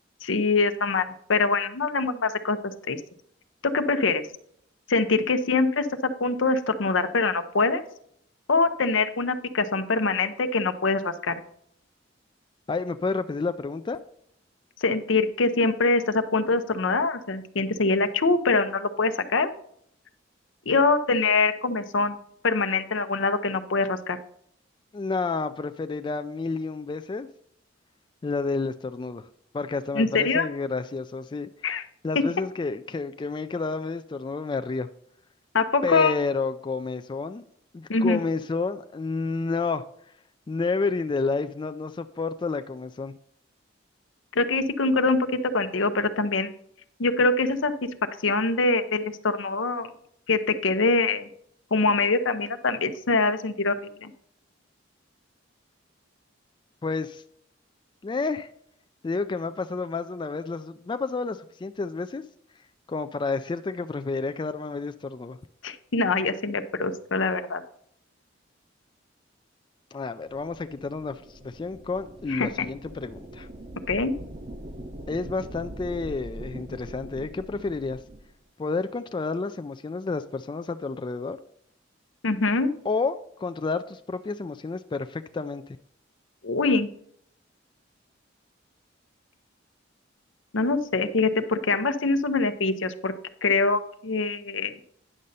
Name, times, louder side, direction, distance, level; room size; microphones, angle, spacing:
voice 1, 0.2-3.0 3.6-4.2 4.9-7.8 8.5-11.3 14.8-19.5 20.7-22.2 22.4-24.2 29.9-30.5 31.6-31.8 32.1-32.3 35.5-36.1 37.9-38.2 44.3-46.5 47.0-47.7 48.2-49.9 50.3-51.3 51.7-54.1 65.6-67.6 72.3-72.7 73.9-74.1 82.2-82.7 86.4-86.9 90.5-93.1 93.4-94.8, left 3 dB, 80° left, 0.7 m, -24 dB
voice 2, 12.7-14.0 24.9-27.3 28.2-29.3 29.5-31.5 32.0-34.9 35.8-37.4 37.7-39.8 40.5-43.1 56.8-57.2 58.0-58.5 59.0-62.2 62.9-65.4 69.9-73.5 75.1-78.0 78.6-81.4 82.8-85.8, left 4 dB, 25° left, 0.3 m, -30 dB
sound 1, 70.3-78.3, right 1 dB, 40° right, 0.7 m, -42 dB
9.9 x 6.4 x 4.1 m
head